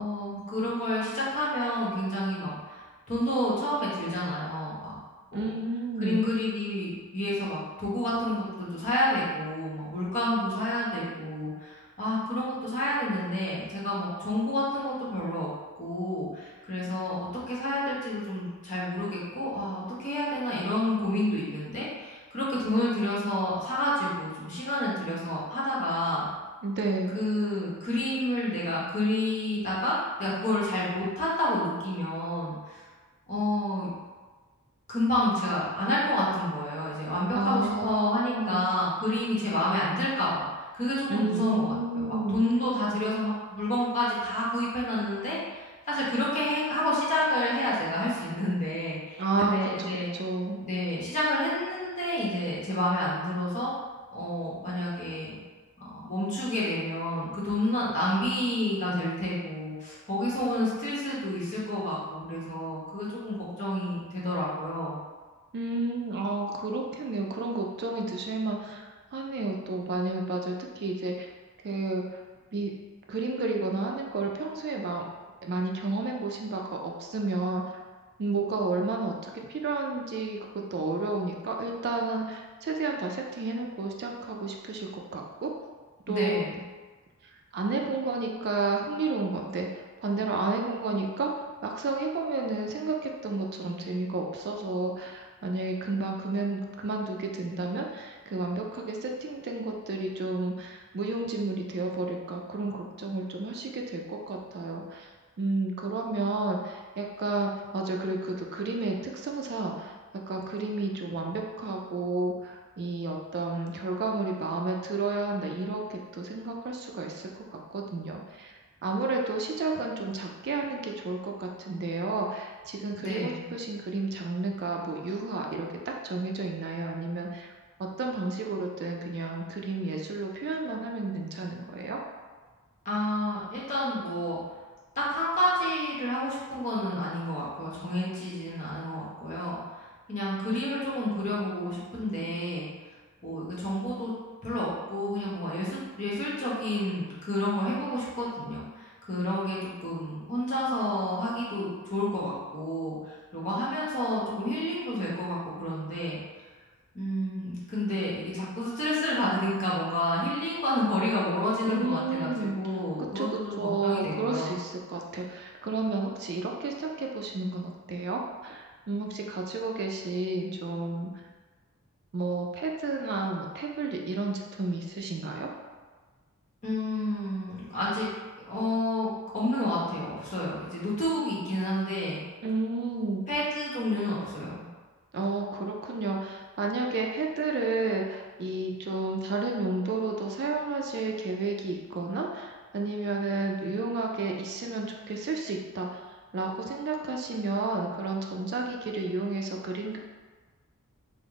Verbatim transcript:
어 그런 걸 시작하면 굉장히 막 돈도 처음에 들잖아요. 막 뭐 그림 음. 그리기 위해서 막 도구 같은 것들도 사야 되고 막 물감도 사야 되고 아 그런 것도 사야 되는데 제가 막 정보 같은 것도 별로 없고 그래서 어떻게 사야 될지도 좀 잘 모르겠고 '아 어떻게 해야 되나?' 이런 고민도 있는데 그렇게 돈을 들여서 사 가지고 좀 시간을 들여서 하다가 네. 그 그림을 내가 그리다가 내가 그거를 잘 못한다고 느끼면 어 금방 제가 안 할 것 같은 거예요. 이제 완벽하고 싶어 아. 하니까 그림이 제 마음에 안 들까 봐. 그게 쪼끔 무서운 것 같아요. 막 음. 돈도 다 들여서 막 물건까지 다 구입해 놨는데 사실 그렇게 해 하고 시작을 해야 제가 할 수 있는데 아 근데 그쵸, 이제 그쵸. 네 시작을 했는데 이제 제 마음에 안 들어서 어 만약에 어 멈추게 되면 그 돈은 낭비가 될 테고 거기서 오는 스트레스도 있을 것 같고 그래서 그게 쪼금 걱정이 되더라고요. 음. 아 그렇겠네요. 그런 걱정이 드실 만하네요. 또 만약에 맞아요. 특히 이제 그 미 그림 그리거나 하는 걸 평소에 막 많이 경험해 보신 바가 없으면 음 뭐가 얼마나 어떻게 필요한지 그것도 어려우니까 일단은 최대한 다 세팅해 놓고 시작하고 싶으실 것 같고 또 네. 안 해 본 거니까 흥미로운 건데 반대로 안 해 본 거니까 막상 해 보면은 생각했던 것처럼 재미가 없어서 만약에 금방 그면 그만두게 된다면 그 완벽하게 세팅된 것들이 좀 무용지물이 되어 버릴까 그런 걱정을 좀 하시게 될 것 같아요. 음 그러면 약간 맞아요. 그리고 그 또 그림의 특성상 약간 그림이 좀 완벽하고 이 어떤 '결과물이 마음에 들어야 한다.' 이렇게 또 생각할 수가 있을 것 같거든요. 아무래도 시작은 좀 작게 하는 게 좋을 것 같은데요. 지금 그리고 네. 싶으신 그림 장르가 뭐 유화 이렇게 딱 정해져 있나요? 아니면 어떤 방식으로든 그냥 그림 예술로 표현만 하면 괜찮은 거예요? 아 일단 뭐 딱 한 가지를 하고 싶은 거는 아닌 것 같고요. 정해지지는 않은 것 같고요. 그냥 그림을 쪼금 그려 보고 싶은데 뭐 그 정보도 별로 없고 그냥 뭐 예술 예술적인 그런 걸 해 보고 싶거든요. 그런 게 쪼끔 혼자서 하기도 좋을 것 같고 그리고 하면서 쪼끔 힐링도 될 것 같고 그런데 음 근데 이게 자꾸 스트레스를 받으니까 뭔가 힐링과는 거리가 멀어지는 것 같아 음. 가지고 그쵸, 그것도 좀 걱정이 그쵸. 그럴 수 되고요. 있을 것 같아요. 그러면 혹시 이렇게 시작해 보시는 건 어때요? 음 혹시 가지고 계신 좀 뭐 패드나 뭐 태블릿 이런 제품이 있으신가요? 음 아직 어 없는 것 같아요. 없어요. 이제 노트북이 있기는 한데 음. 패드 종류는 없어요. 어 그렇군요. 만약에 패드를 이 좀 다른 용도로도 사용하실 계획이 있거나 아니면은 '유용하게 있으면 좋게 쓸 수 있다.'라고 생각하시면 그런 전자기기를 이용해서 그림 그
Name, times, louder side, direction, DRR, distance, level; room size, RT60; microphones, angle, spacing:
voice 1, 0.0-2.8 3.1-5.0 5.3-5.5 6.0-15.5 15.8-26.3 27.1-32.8 33.3-33.9 34.9-50.1 50.6-53.7 54.1-55.4 55.9-65.0 86.1-86.6 123.0-123.5 132.8-134.4 135.0-142.7 143.2-144.1 144.4-156.2 156.9-164.6 176.6-178.1 178.5-179.1 179.3-182.2 183.3-184.7, left 1 dB, 35° left, -6 dB, 0.9 m, -30 dB
voice 2, 5.3-6.3 26.6-27.2 37.3-38.7 41.1-42.4 49.2-50.6 65.5-68.9 69.1-71.3 71.6-72.2 72.5-72.7 73.1-75.0 75.4-77.8 78.2-85.5 86.1-86.4 87.5-91.3 91.6-105.1 105.4-109.9 110.3-118.5 118.8-127.5 127.8-132.0 161.6-162.6 163.1-163.3 163.6-171.1 172.1-175.5 182.4-183.3 185.1-196.0 196.3-200.0, right 3 dB, 50° right, 1 dB, 0.4 m, -31 dB
3.5 x 2.0 x 3.5 m, 1.3 s
head